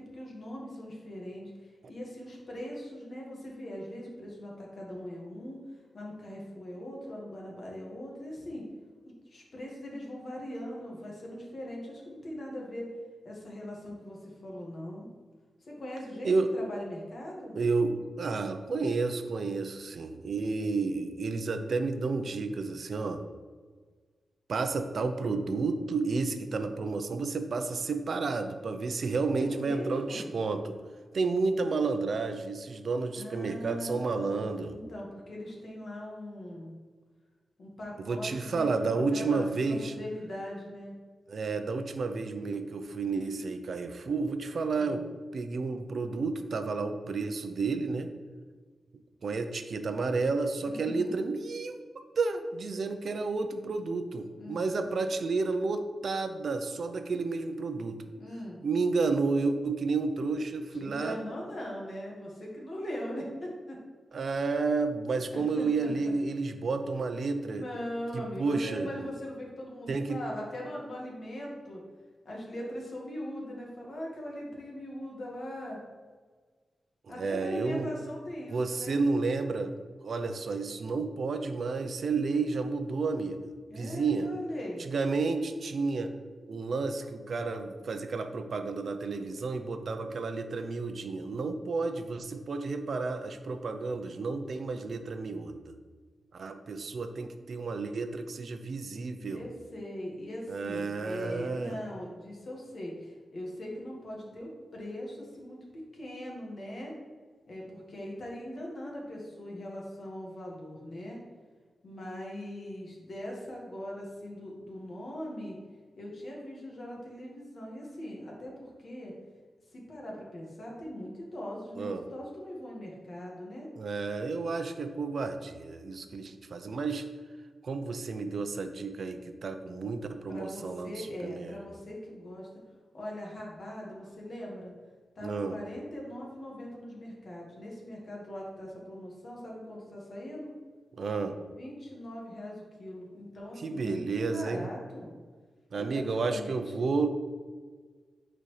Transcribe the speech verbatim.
porque os nomes são diferentes e assim os preços, né? Você vê, às vezes o preço no Atacadão é um, lá no Carrefour é outro, lá no Guanabara é outro, e assim, os preços eles vão variando, vai sendo diferente. Acho que não tem nada a ver essa relação que você falou, não. Você conhece gente eu, que trabalha no mercado? Eu, ah, conheço, conheço, sim. E eles até me dão dicas assim, ó. Passa tal produto, esse que está na promoção, você passa separado, para ver se realmente vai entrar o desconto. Tem muita malandragem, esses donos de supermercado ah, são malandros. Então, porque eles têm lá um, um pacote. Vou te falar, da última vez... Né? É, da última vez meio que eu fui nesse aí Carrefour, vou te falar, eu peguei um produto, tava lá o preço dele, né? Com a etiqueta amarela, só que a letra miúda, dizendo que era outro produto. Hum. Mas a prateleira lotada, só daquele mesmo produto. Hum. Me enganou, eu, eu que nem um trouxa, fui lá... Não, não, não, né? Você que não leu, né? Ah, mas como eu ia ler, eles botam uma letra não, que, amigo, poxa... Mas você não vê que todo mundo tem que... fala, até no, no alimento, as letras são miúdas, né? Fala, ah, aquela letrinha miúda lá... Até é, eu, tem isso, você né? Não lembra? Olha só, isso não pode mais, isso é lei, já mudou, amiga. Vizinha, é, antigamente tinha um lance que o cara fazia aquela propaganda na televisão e botava aquela letra miudinha. Não pode, você pode reparar, as propagandas não tem mais letra miúda. A pessoa tem que ter uma letra que seja visível. Eu sei, e assim, ah. é, não, disso eu sei. Eu sei que não pode ter um preço assim muito pequeno, né? É, porque aí estaria enganando a pessoa em relação ao valor, né? Mas dessa agora, assim, do, do nome, eu tinha visto já na televisão. E assim, até porque, se parar para pensar, tem muitos idosos. Né? Os idosos também vão ao mercado, né? É, eu acho que é covardia, isso que eles fazem. Mas, como você me deu essa dica aí, que tá com muita promoção você, lá no supermercado. É, para você que gosta. Olha, rabada, você lembra? Estava quarenta e nove reais e noventa centavos nos mercados. Nesse mercado lá que está essa promoção, sabe quanto está saindo? Ah. vinte e nove reais o quilo. Então, que beleza, hein? Amiga, eu acho que eu vou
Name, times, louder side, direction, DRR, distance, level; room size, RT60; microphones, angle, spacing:
voice 1, 0.0-5.6 5.9-8.6 9.3-12.9 13.2-15.1 15.7-17.6 29.3-30.3 33.1-36.7 37.6-40.9 44.7-45.0 50.6-51.2 54.4-54.7 58.2-58.6 60.8-63.8 65.3-65.6 67.6-71.8 72.2-75.8 77.1-79.0 83.7-84.8 99.3-105.6 105.9-106.9 107.5-111.2 111.8-115.6 116.0-119.1 119.7-123.7 130.3-132.5 132.9-134.7 135.1-140.5 141.6-145.1 145.9-146.6, equal, 60° left, -2 dB, 1.6 m, -40 dB
voice 2, 17.5-23.2 24.5-30.8 31.1-34.8 38.0-39.9 41.3-45.1 45.3-48.2 49.2-51.8 52.2-58.0 58.6-61.2 64.1-67.7 68.1-69.1 69.9-70.2 77.1-77.9 78.5-79.7 80.0-84.3 84.8-86.1 86.4-95.8 96.3-99.5 100.5-101.8 121.8-122.1 123.8-127.1 127.6-131.5 135.2-135.6 140.9-141.4 143.6-144.7 145.7-147.1, right 4 dB, 65° right, 8 dB, 0.5 m, -31 dB
9.0 x 4.3 x 3.2 m, 1.5 s
wide cardioid pair, 110°, 0 cm